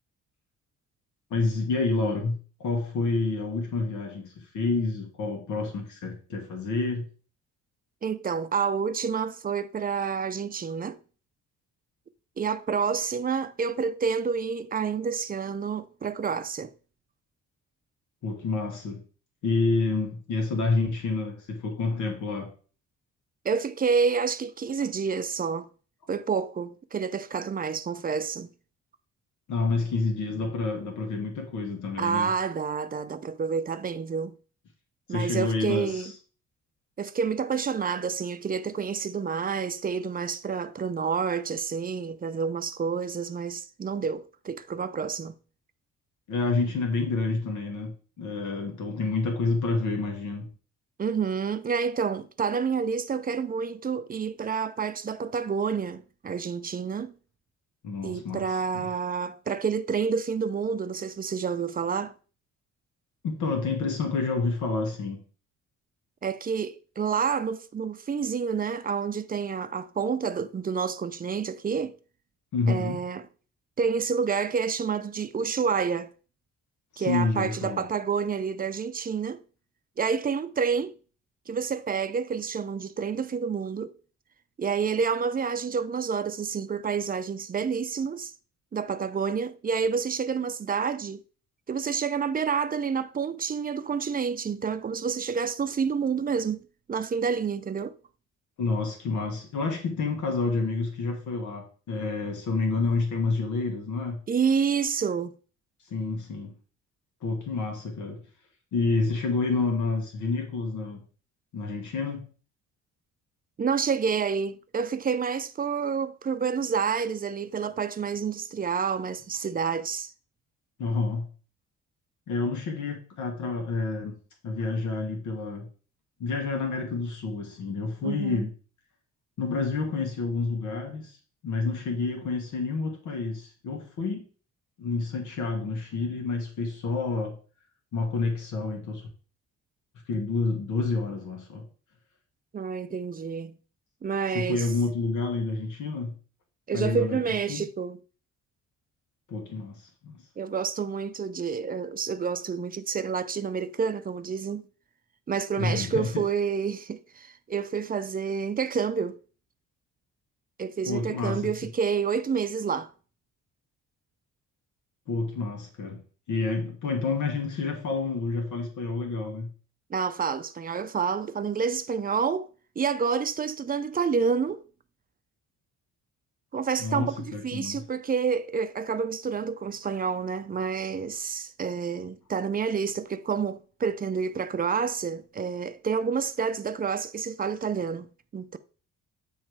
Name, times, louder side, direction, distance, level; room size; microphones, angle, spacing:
voice 1, 1.3-7.1 18.2-19.0 19.4-22.5 29.5-32.3 35.1-36.1 46.3-50.5 57.8-58.9 63.2-65.2 72.5-73.0 76.9-77.8 98.6-104.2 105.9-106.5 107.2-108.2 108.7-111.0 111.5-112.3 120.8-121.3 122.3-124.2 124.4-125.7 126.2-128.5 129.4-131.1 131.4-134.3 134.8-137.4 137.9-139.1 140.1-141.6 144.3-146.1 146.7-147.2 147.5-147.6 149.3-150.2 155.6-156.2 160.9-161.5 165.1-169.5 176.8-177.8, left 3 dB, 80° left, 1.6 m, -29 dB
voice 2, 8.0-11.0 12.4-16.7 23.4-25.7 26.1-28.5 32.0-34.4 35.1-36.1 37.0-45.3 51.0-57.1 58.0-62.1 66.2-72.0 72.7-73.3 73.8-76.1 77.0-79.4 80.0-80.9 81.5-83.9 84.6-88.3 88.7-91.2 91.7-96.6 96.9-98.0 104.3-105.3 113.6-120.1 128.0-128.5 142.5-143.5 144.0-144.7 146.7-148.0 150.4-154.7 155.3-159.2 160.6-162.9 169.9-172.5 172.8-174.6 176.5-188.6, right 6 dB, 30° right, 0.6 m, -29 dB
8.5 x 3.2 x 4.7 m
cardioid pair, 90°, 30 cm